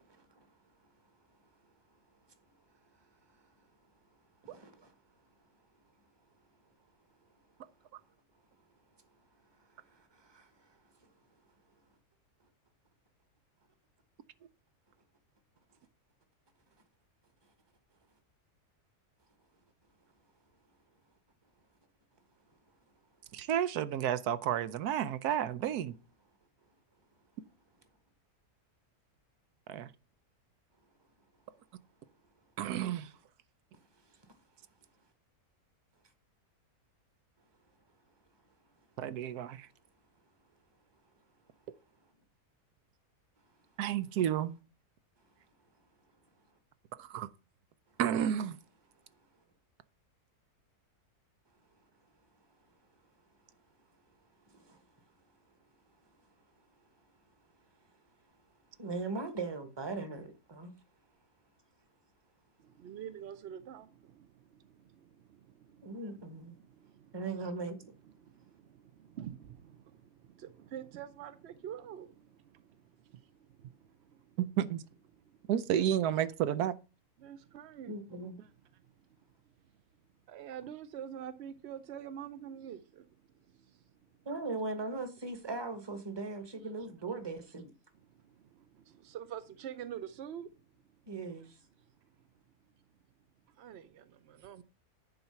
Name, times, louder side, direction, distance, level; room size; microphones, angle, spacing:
voice 1, 0.0-0.5 4.4-4.9 9.9-10.7 54.5-54.8 58.8-60.7 65.8-66.6 67.1-67.8 77.9-78.3 84.2-87.7 91.1-91.6, right 3 dB, 20° right, 1.1 m, -39 dB
voice 2, 23.3-26.0 29.7-29.9 32.6-33.1 39.0-39.7 43.8-44.6 47.0-47.3 48.0-48.6 74.4-74.8 75.5-76.7, right 10 dB, 80° right, 1.2 m, -31 dB
voice 3, 62.6-67.5 68.1-74.4 75.2-75.5 76.2-76.3 77.2-78.0 78.4-79.7 80.3-84.3 86.8-86.9 87.9-90.7 90.9-91.0 91.4-91.5 91.8-92.3 93.5-94.6, right 9 dB, 65° right, 0.7 m, -48 dB
10.5 x 4.2 x 5.7 m
omnidirectional pair, 1.6 m